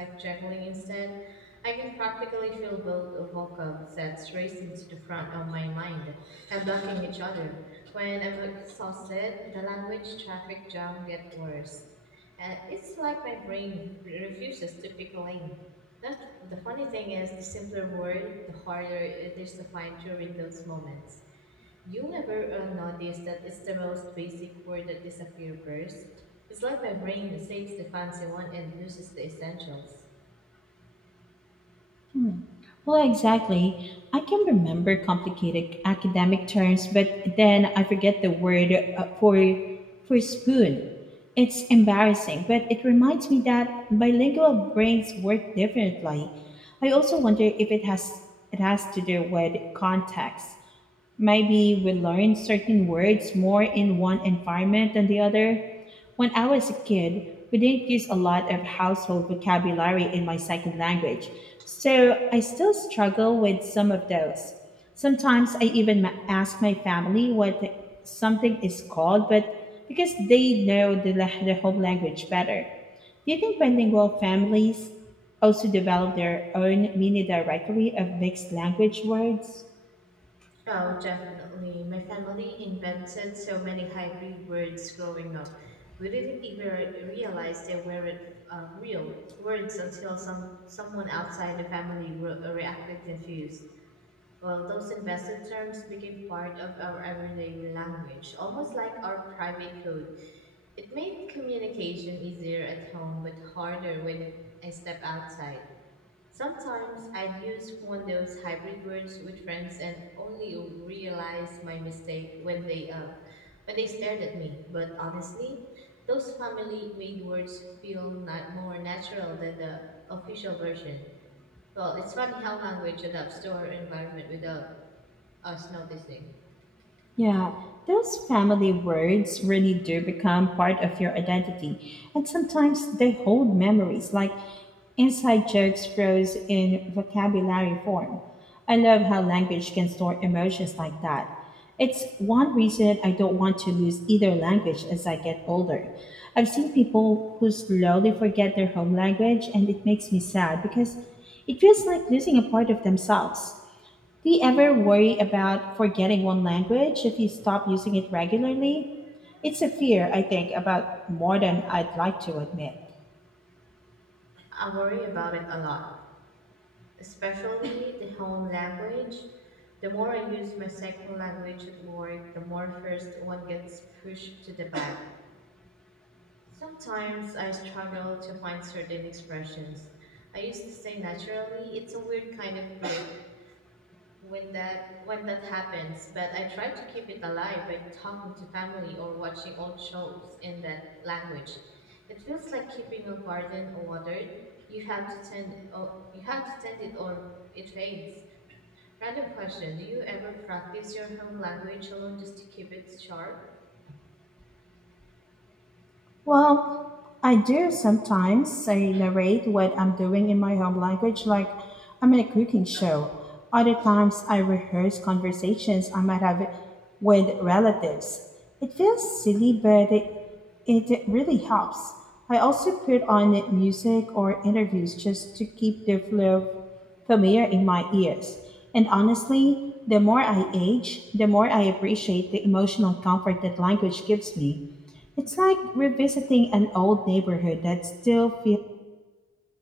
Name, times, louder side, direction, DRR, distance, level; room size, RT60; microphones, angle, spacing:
voice 1, 0.0-11.8 12.2-14.7 15.0-15.5 16.0-16.1 16.4-21.0 21.8-25.9 26.5-29.8 80.7-89.1 89.4-93.5 94.4-100.5 100.9-104.3 104.6-105.6 106.3-119.8 120.1-121.1 121.8-124.6 125.4-126.3 159.3-159.6 164.4-165.8 167.0-169.2 169.8-173.6 173.9-175.0 176.6-179.8 180.1-183.1 184.2-191.6 191.8-194.3 194.7-197.2 197.5-198.0 198.5-198.6 199.0-202.3 202.6-203.4 203.9-204.0 208.9-209.1 212.7-212.9 213.8-213.9, right 1 dB, 55° right, 1 dB, 5.1 m, -35 dB
voice 2, 32.9-39.6 40.1-40.8 41.4-46.3 46.6-48.1 48.5-50.3 51.2-55.6 56.2-57.2 57.5-64.3 65.0-67.5 68.1-69.4 69.9-72.6 73.3-74.8 75.4-79.4 127.2-127.5 127.9-134.6 135.0-138.2 138.7-141.2 141.8-150.9 151.3-153.5 154.2-158.8 159.4-160.8 161.1-162.7 206.3-206.6 207.2-211.5 211.8-213.1 213.5-216.5 217.0-218.2 218.8-220.0 220.7-221.7 222.3-226.5 227.1-228.3 228.7-229.6 229.9-234.6 235.3-237.8 238.0-238.6, equal, 5° left, 3 dB, 1.3 m, -22 dB
29.0 x 23.0 x 5.5 m, 1.3 s
head